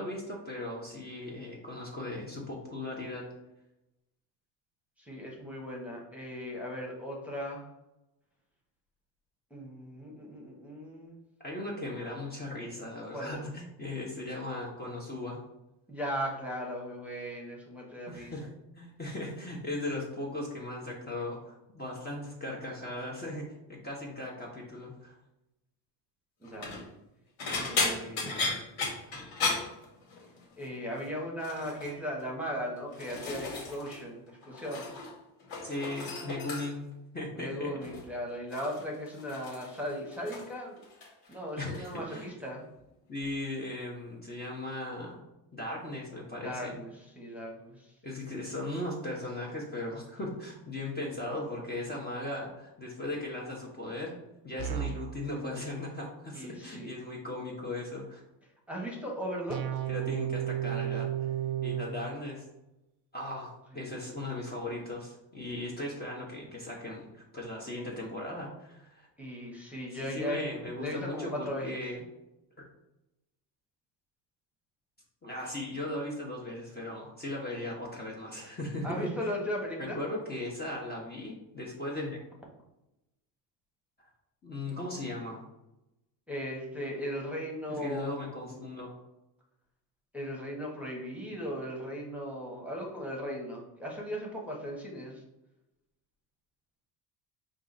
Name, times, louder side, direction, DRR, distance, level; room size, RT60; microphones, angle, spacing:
voice 1, 0.0-3.2 11.4-15.4 18.1-18.5 18.8-25.1 35.6-36.9 37.1-37.7 41.6-42.3 43.1-45.2 45.5-46.8 48.0-54.2 54.4-58.2 59.9-61.3 61.6-62.5 63.1-69.1 69.9-72.0 72.6-72.7 75.2-79.3 79.8-82.2 84.4-85.4 87.7-88.9, left 1 dB, 20° left, -3 dB, 1.1 m, -38 dB
voice 2, 5.0-7.6 9.5-11.2 13.1-13.4 15.9-18.3 26.4-26.9 27.6-28.6 30.6-34.9 37.3-40.8 41.3-42.7 46.4-47.9 55.3-55.6 56.3-56.9 58.7-59.6 69.2-70.4 70.8-71.8 78.8-80.0 86.3-88.1 90.1-95.2, equal, 5° right, -2 dB, 1.2 m, -37 dB
Rummaging Through the Cabinates, 26.4-26.8 27.4-30.4 30.7-31.1 31.4-31.9 32.6-34.0 34.3-35.1 35.4-36.9 37.8-38.1 38.5-40.6 40.8-41.4 41.7-41.9 43.2-43.3, left 3 dB, 75° left, 1.6 m, -35 dB
sound 1, 54.6-55.2 59.5-62.1, right 11 dB, 45° right, 0.6 m, -33 dB
4.7 x 2.5 x 4.1 m, 0.92 s
supercardioid pair, 90°, 48 cm